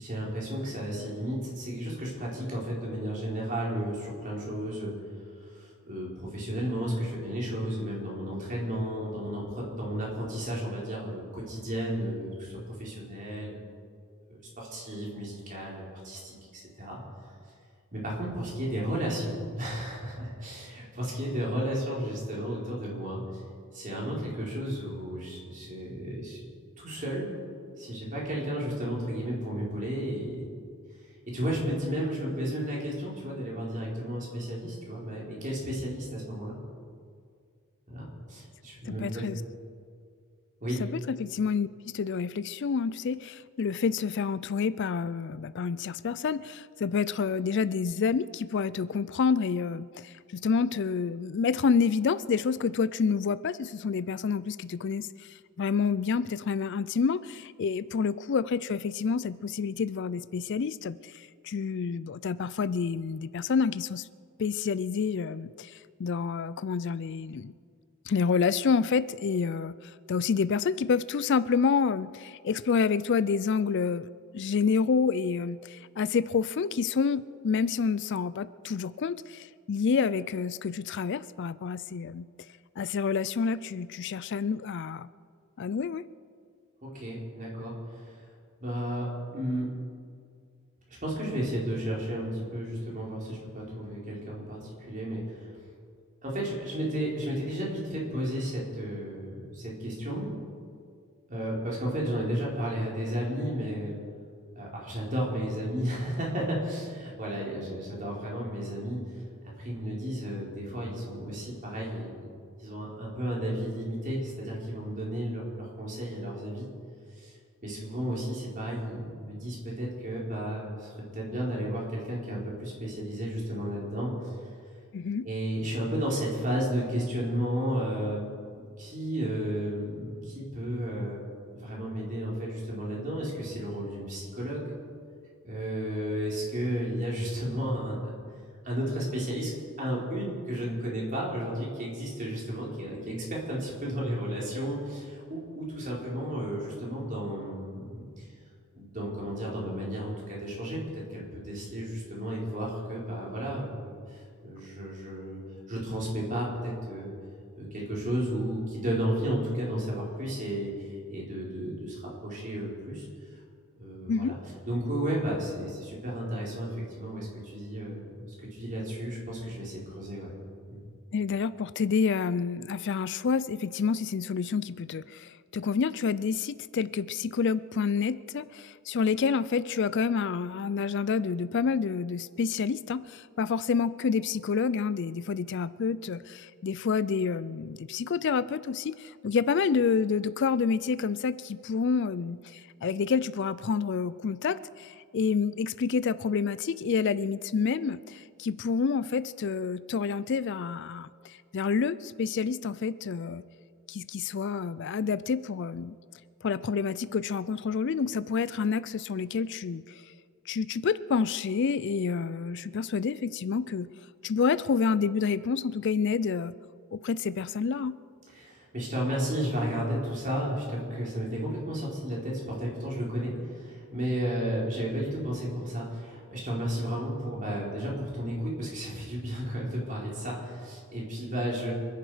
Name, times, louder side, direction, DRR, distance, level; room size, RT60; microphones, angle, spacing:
voice 1, 0.0-4.9 5.5-13.6 14.6-17.0 17.9-23.4 23.7-26.4 26.8-27.3 27.8-30.5 31.3-36.6 37.9-39.3 40.6-40.8 86.8-88.3 88.6-89.6 90.9-95.5 96.2-100.3 101.3-104.0 104.6-109.0 109.6-112.3 112.6-116.7 117.2-117.3 117.6-124.3 125.2-128.2 128.5-131.2 131.6-134.7 135.4-138.1 138.6-139.5 139.8-148.2 148.7-155.4 155.7-157.1 157.6-160.7 161.1-163.1 163.8-164.4 164.6-170.3 170.7-170.8 218.3-231.7, equal, 40° right, -3 dB, 4.5 m, -33 dB
voice 2, 38.9-39.4 40.8-64.1 64.4-67.5 68.1-82.3 82.8-85.1 85.6-86.0 124.9-125.3 164.1-164.4 171.1-203.4 203.9-205.9 206.4-210.0 210.5-213.9 214.2-216.5 216.9-218.0, left 5 dB, 55° left, 17 dB, 0.4 m, -28 dB
27.5 x 10.5 x 5.0 m, 2.2 s
head